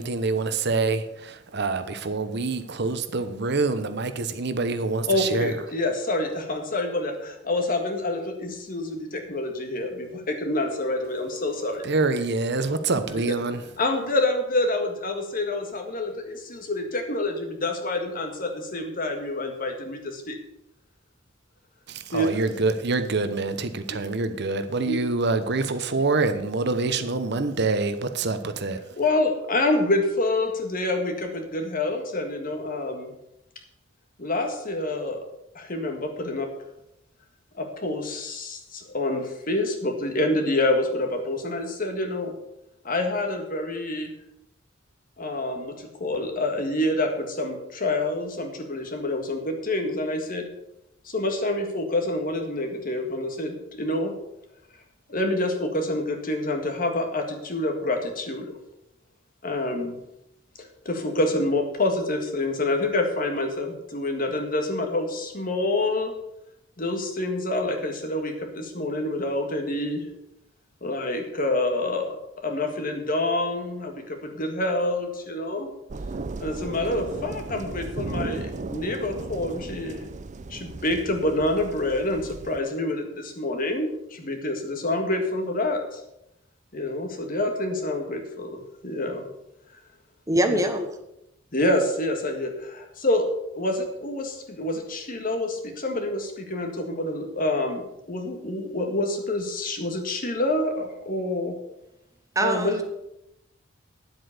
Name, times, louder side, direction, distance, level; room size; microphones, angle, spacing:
voice 1, 0.0-5.6 11.8-13.7 21.9-29.0, right 3 dB, 60° right, 0.9 m, -26 dB
voice 2, 5.1-11.9 13.8-20.4 22.1-22.3 24.8-25.0 29.0-33.1 34.2-35.2 35.6-36.5 37.5-42.3 42.8-44.1 45.2-50.5 51.1-54.1 55.1-58.5 59.4-60.0 60.6-66.1 66.8-70.1 70.8-72.2 72.4-75.7 76.4-80.0 80.5-86.0 86.7-89.3 90.5-90.7 91.5-93.3 93.5-97.8 98.1-101.6 102.4-102.7, left 2 dB, 45° left, 1.9 m, -27 dB
sound 1, 75.9-82.6, right 3 dB, 40° right, 0.5 m, -36 dB
voice 3, 90.3-90.9 102.3-102.8, right 1 dB, 15° right, 1.1 m, -23 dB
10.0 x 7.9 x 6.7 m
head